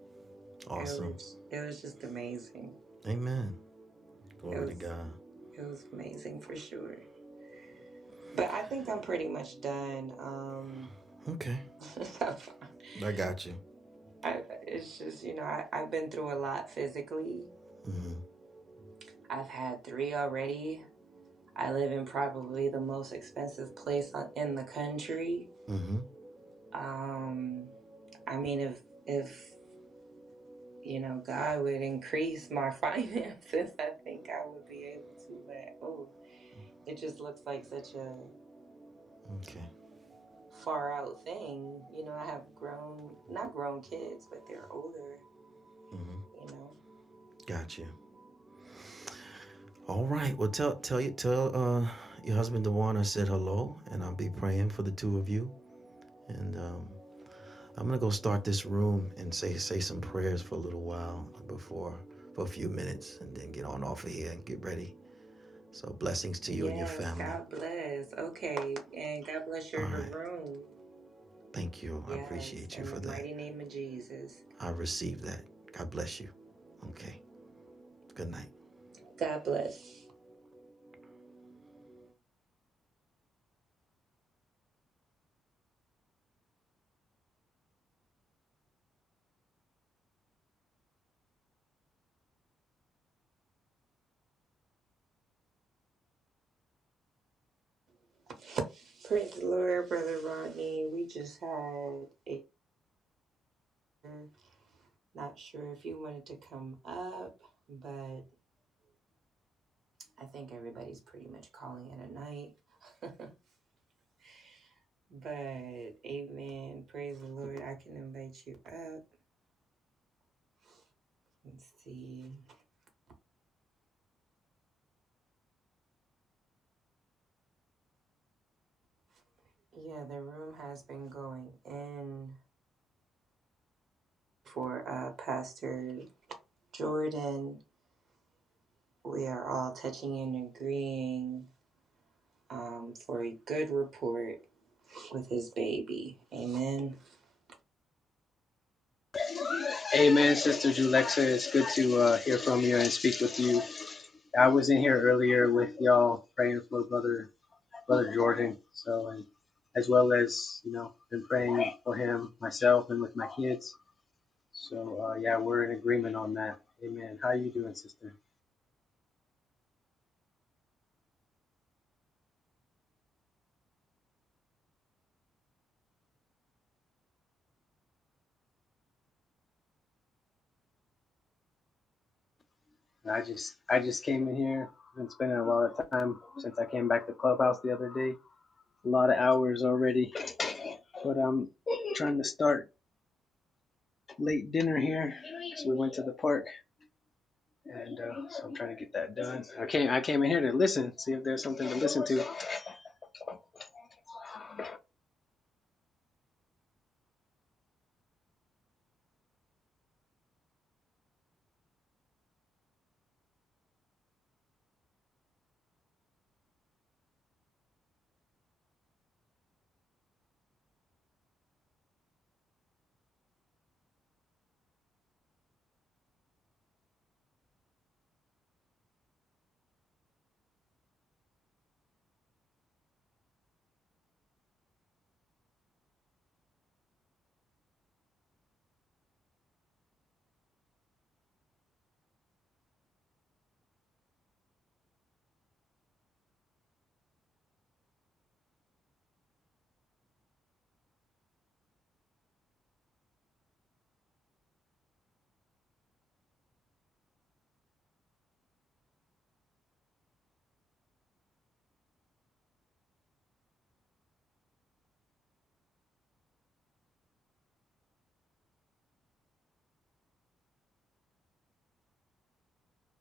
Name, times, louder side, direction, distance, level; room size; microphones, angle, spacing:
voice 1, 0.0-1.4 2.9-3.9 4.3-6.0 7.2-8.4 10.3-10.4 10.7-12.0 12.8-14.2 17.8-19.3 21.2-21.3 25.7-26.7 27.4-28.3 29.7-31.0 34.9-36.1 36.4-37.1 38.0-38.1 38.5-40.7 44.6-44.7 45.8-46.2 46.9-47.0 47.5-67.3 69.8-70.1 70.7-73.2 74.0-79.0 80.9-82.0, right 2 dB, 30° right, 0.4 m, -37 dB
voice 2, 0.8-2.7 4.5-4.7 5.5-7.1 7.5-7.7 8.3-10.9 11.8-13.2 14.2-17.5 19.3-20.9 21.6-25.4 26.7-27.7 28.3-28.8 29.1-29.5 30.8-36.5 36.9-38.3 40.5-45.2 46.3-46.8 66.5-70.7 72.1-74.4 79.2-80.0 98.4-102.4 104.0-104.3 105.1-107.3 107.7-108.2 110.2-112.5 112.8-113.3 114.2-114.7 115.1-119.0 120.7-120.8 121.4-121.6 121.9-122.5 129.7-132.4 134.5-136.1 136.7-137.6 139.0-141.5 142.5-144.4 144.9-147.2, right 4 dB, 65° right, 0.7 m, -37 dB
voice 3, 149.1-157.3 157.7-159.2 159.7-163.8 164.5-166.6 166.8-168.1 183.0-184.7 185.0-188.2 188.8-192.6 194.2-196.6 197.7-202.8 203.1-203.4 203.7-204.8, left 4 dB, 35° left, 0.3 m, -29 dB
2.1 x 2.0 x 2.9 m
cardioid pair, 90°, 0 cm